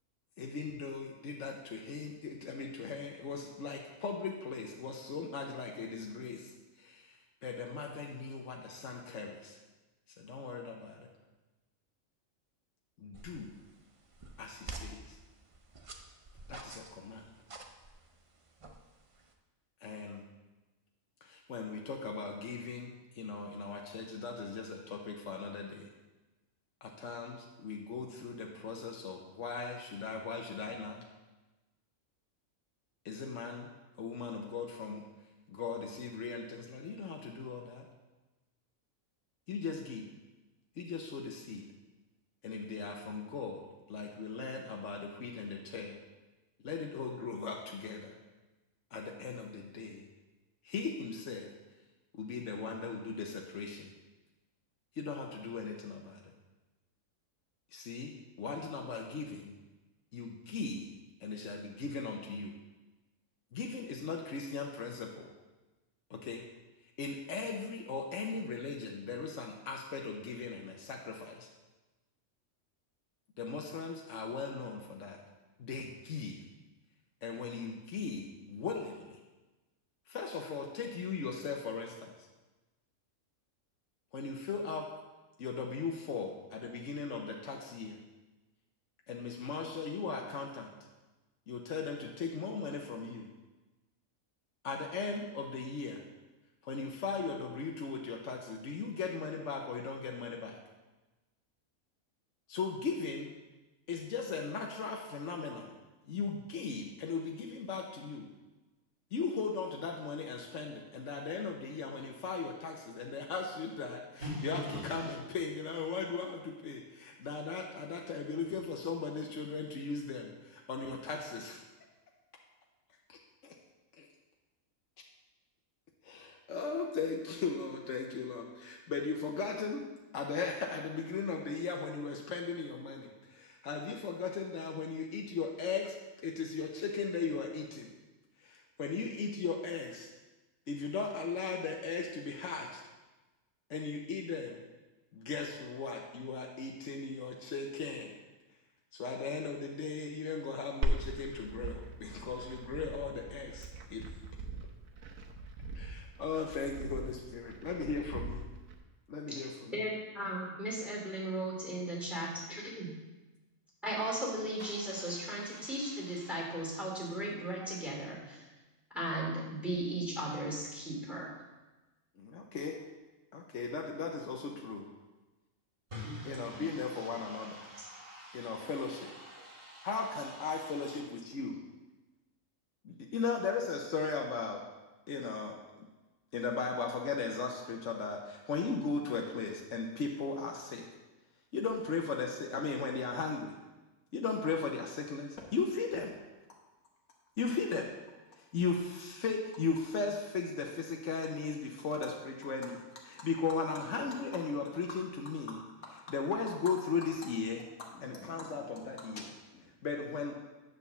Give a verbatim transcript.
Even though he did that to him, it, I mean to her, it was like public place. It was so much like a disgrace. But the mother knew what the son carries. So don't worry about it. Do as he says. That is a command. And when we talk about giving, you know, in our church, that is just a topic for another day. At times, we go through the process of why should I, why should I not? Is a man, a woman of God from God, is he real? And things like that. You don't have to do all that. You just give. You just sow the seed. And if they are from God, like we learn about the wheat and the tare, let it all grow up together. At the end of the day, he himself will be the one that will do the separation. You don't have to do anything about it. You see, one thing about giving, you give and it shall be given unto you. Giving is not Christian principle. Okay? In every or any religion, there is an aspect of giving and a sacrifice. The Muslims are well known for that. They give. And when you give willingly, first of all, take you yourself for instance. When you fill up your W four at the beginning of the tax year, and Miss Marshall, you are accountant, you tell them to take more money from you. At the end of the year, when you file your W two with your taxes, do you get money back or you don't get money back? So giving is just a natural phenomenon. You give and it will be given back to you. You hold on to that money and spend it. And at the end of the year, when you file your taxes and they ask you that, you have to come and pay. You know, why do I have to pay? That, that, at that time, you're looking for somebody's children to use them on your taxes. Oh, thank you, Lord. Thank you, Lord. But you've forgotten at the, at the beginning of the year when you were spending your money. Have you forgotten that when you eat your eggs, it is your chicken that you are eating? When you eat your eggs, if you don't allow the eggs to be hatched and you eat them, guess what? You are eating your chicken. So at the end of the day, you ain't going to have no chicken to grill because you grill all the eggs. Oh, thank you, Holy Spirit. Let me hear from you. Let me hear from you. Um, Miss Evelyn wrote in the chat, I also believe Jesus was trying to teach the disciples how to break bread together and be each other's keeper. Okay, okay, that, that is also true. You know, being there for one another. You know, fellowship. How can I fellowship with you? You know, there is a story about, you know, in the Bible, I forget the exact scripture, that when you go to a place and people are sick, you don't pray for the sick. I mean, when they are hungry, you don't pray for their sickness. You feed them. You feed them. You, fi- you first fix the physical needs before the spiritual needs. Because when I'm hungry and you are preaching to me, the words go through this ear and it comes out of that ear. But when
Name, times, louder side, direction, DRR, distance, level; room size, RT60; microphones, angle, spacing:
voice 1, 0.4-9.6 10.2-11.0 13.0-13.6 14.4-15.2 16.5-17.3 19.8-20.2 21.2-25.9 26.8-31.0 33.0-35.0 35.5-37.9 39.5-40.1 40.8-41.7 42.4-43.6 43.9-46.0 46.6-48.1 48.9-50.0 50.6-51.5 52.1-53.9 55.0-56.2 57.7-59.6 60.1-60.9 61.2-62.5 63.5-65.3 66.1-66.4 67.0-71.5 73.4-75.2 75.6-76.4 77.2-79.2 80.1-82.3 84.1-84.9 85.4-88.0 89.1-90.7 91.5-93.3 94.6-96.0 96.6-100.6 102.5-103.3 103.9-105.7 106.0-108.3 109.1-121.6 123.1-123.5 124.0-124.1 126.0-129.8 130.1-136.0 136.2-137.9 138.4-140.1 140.7-142.8 143.7-144.6 145.1-148.1 148.9-154.1 155.7-158.5 159.1-159.9 172.2-172.8 173.3-174.8 176.3-177.6 178.3-179.1 179.8-181.6 182.8-184.6 185.1-185.9 186.3-190.9 191.5-193.6 194.1-196.1 197.4-197.9 198.3-207.6 208.0-209.3 209.6-210.4, left 5 dB, 65° left, 1 dB, 1.1 m, -37 dB
sound 1, 13.1-19.3, right 3 dB, 35° right, 0.5 m, -50 dB
voice 2, 114.2-115.1 164.6-166.3 175.9-181.0, left 1 dB, 50° right, -5 dB, 3.2 m, -45 dB
Glass, 150.8-158.8, right 1 dB, 80° right, 1.3 m, -38 dB
voice 3, 159.7-162.9 163.8-168.5 168.9-171.3, right 1 dB, ahead, -4 dB, 2.9 m, -36 dB
Animal, 195.4-195.5 196.5-196.6 196.8-197.7 198.1-199.8 200.1-200.4 200.7-201.5 201.8-202.1 202.4-206.7 207.0-207.3 207.6-209.7, left 3 dB, 90° left, 1.7 m, -48 dB
9.4 x 4.1 x 6.8 m, 1.1 s
omnidirectional pair, 1.4 m